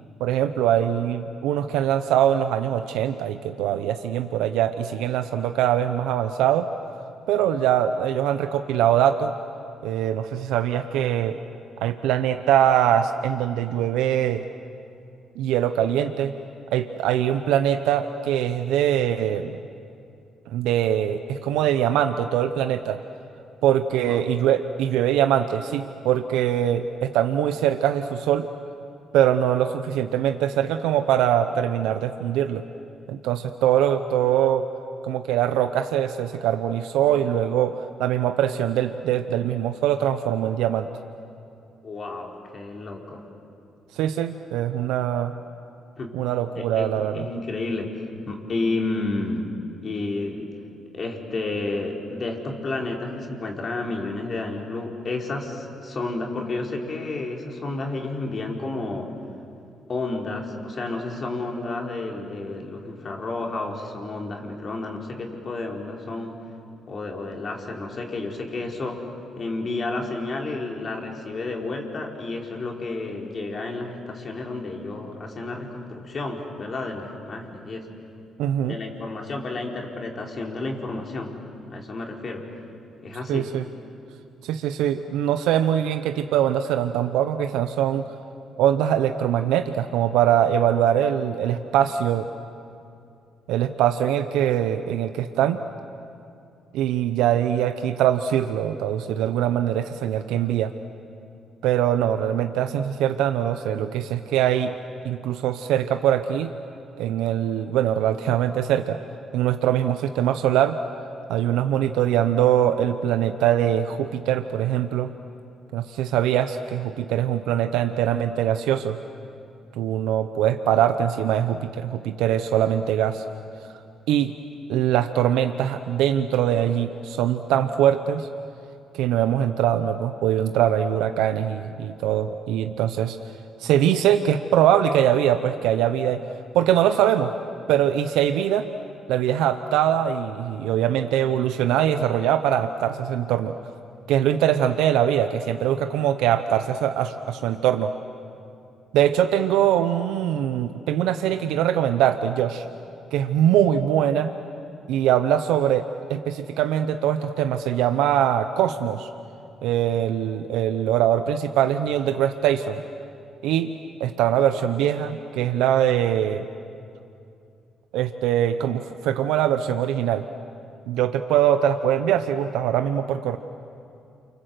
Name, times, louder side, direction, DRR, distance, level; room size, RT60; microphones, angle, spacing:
voice 1, 0.2-6.7 7.3-9.3 9.8-11.4 11.8-14.4 15.4-16.3 16.7-19.6 20.5-23.0 23.6-28.5 29.1-32.6 33.1-34.6 35.0-40.9 43.9-45.3 46.1-47.3 78.4-78.7 83.3-83.6 84.4-88.1 88.6-92.3 93.5-95.6 96.7-100.7 101.6-104.8 105.0-106.5 107.0-109.0 109.3-110.8 111.3-115.1 115.7-119.0 119.8-123.2 124.1-124.3 124.7-128.3 128.9-133.3 133.6-136.2 136.5-137.3 137.7-138.7 139.1-143.5 144.1-147.9 148.9-152.6 153.1-154.3 154.9-159.1 159.6-162.8 163.4-163.7 164.0-166.4 167.9-170.3 170.9-173.4, right 10 dB, 90° right, 9 dB, 0.8 m, -22 dB
voice 2, 41.8-43.2 46.0-46.1 46.6-49.5 49.8-50.5 50.9-59.1 59.9-66.4 66.9-69.0 69.4-77.9 78.7-81.4 81.7-82.4 83.0-83.5, left 2 dB, 45° left, 1 dB, 4.4 m, -31 dB
29.0 x 25.0 x 7.9 m, 2.5 s
cardioid pair, 75°, 0 cm